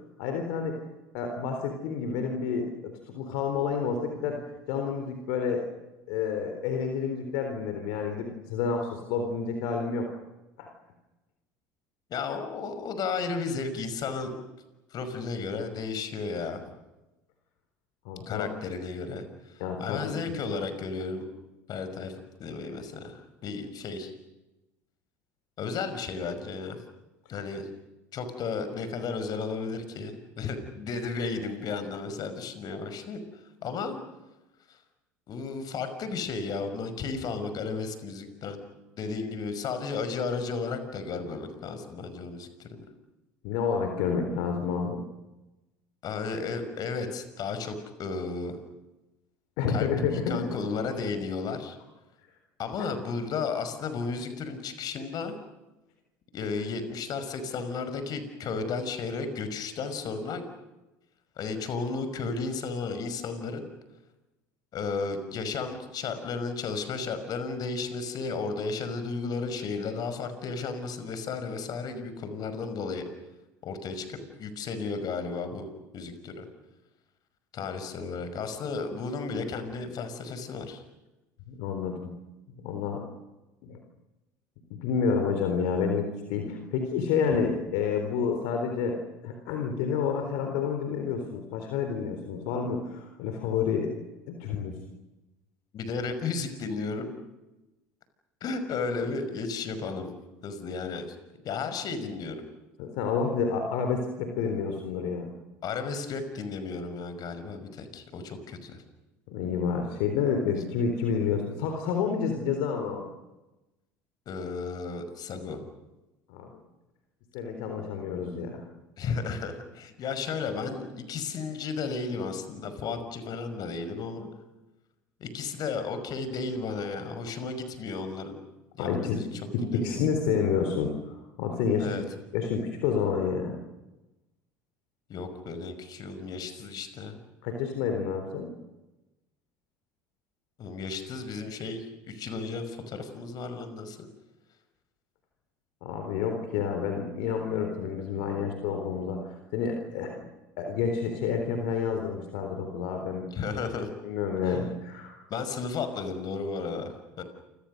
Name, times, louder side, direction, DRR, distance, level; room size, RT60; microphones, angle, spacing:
voice 1, 0.2-0.8 1.1-4.4 4.7-5.7 6.1-10.1 10.6-10.7 18.0-18.5 19.6-20.1 43.4-45.0 49.6-50.4 81.5-82.1 82.6-83.0 83.6-83.8 84.7-93.9 94.3-94.8 102.8-105.3 109.3-113.0 116.3-116.5 117.3-118.7 128.8-129.2 129.5-132.0 132.3-133.6 137.4-138.5 145.8-150.3 150.6-153.3 154.0-155.2, left 6 dB, 70° left, 5 dB, 4.0 m, -29 dB
voice 2, 12.1-14.3 14.9-16.6 18.3-19.5 19.8-21.3 21.7-22.1 22.4-24.1 25.6-26.8 27.3-27.7 28.1-33.2 33.6-34.0 35.3-38.6 39.0-42.9 46.0-48.6 49.7-51.8 52.6-55.4 56.3-60.5 61.4-63.7 64.7-73.0 73.6-76.5 77.5-80.8 95.7-97.2 98.4-100.1 100.4-101.2 101.4-102.3 105.6-108.8 114.3-115.6 119.0-124.3 125.2-128.4 128.8-129.3 129.6-130.0 131.8-132.0 135.1-137.2 140.6-144.0 153.3-153.9 154.5-154.6 155.3-157.2, left 4 dB, 50° left, 10 dB, 5.7 m, -34 dB
29.5 x 25.5 x 6.6 m, 1.0 s
hypercardioid pair, 70°, 9 cm